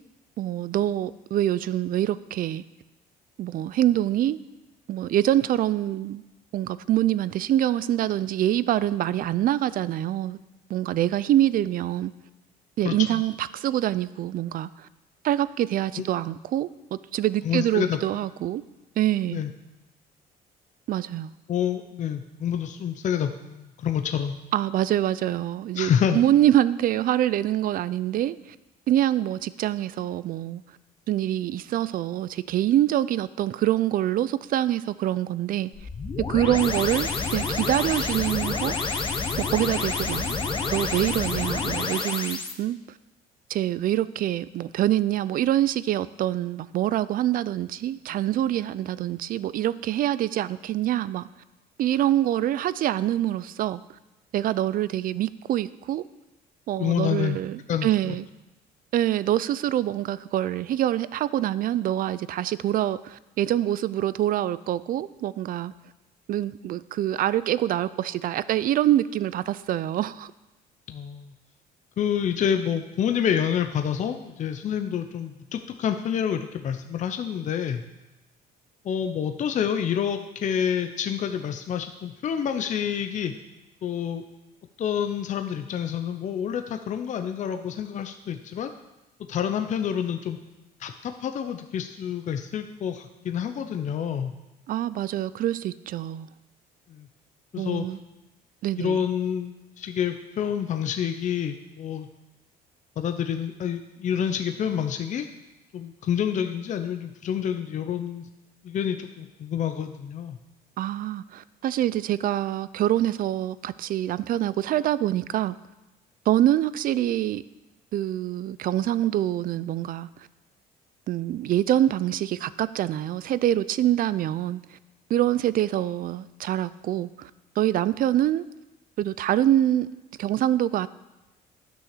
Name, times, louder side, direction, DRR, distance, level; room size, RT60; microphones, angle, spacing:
voice 1, 0.4-2.6 3.4-4.4 4.9-6.2 6.5-10.4 10.7-12.1 12.8-14.9 15.2-18.6 19.0-19.4 20.9-21.3 24.5-28.4 28.9-30.6 31.1-35.7 36.3-38.8 39.4-40.3 40.7-42.8 43.5-51.3 51.8-53.8 54.3-56.0 56.7-58.2 58.9-65.7 66.3-70.3 94.7-96.3 97.5-98.0 98.6-99.0 110.8-115.6 116.3-117.4 117.9-120.1 121.1-124.6 125.1-127.3 127.6-128.5 129.0-129.9 130.2-130.9, right 12 dB, 55° right, 17 dB, 0.5 m, -25 dB
voice 2, 12.8-13.2 16.0-16.1 17.4-18.0 19.3-19.5 21.5-24.4 25.8-26.2 56.8-57.4 57.7-58.1 70.9-71.3 72.0-77.8 78.8-83.3 83.8-84.2 84.8-88.7 89.3-90.4 90.8-94.3 96.9-97.1 97.5-97.8 98.8-102.1 103.0-105.3 105.7-108.3 108.6-110.4, left 8 dB, 45° left, 7 dB, 0.7 m, -28 dB
sound 1, 35.7-42.5, left 4 dB, 30° left, 1.2 m, -28 dB
11.0 x 6.3 x 6.6 m, 1.0 s
cardioid pair, 110°, 17 cm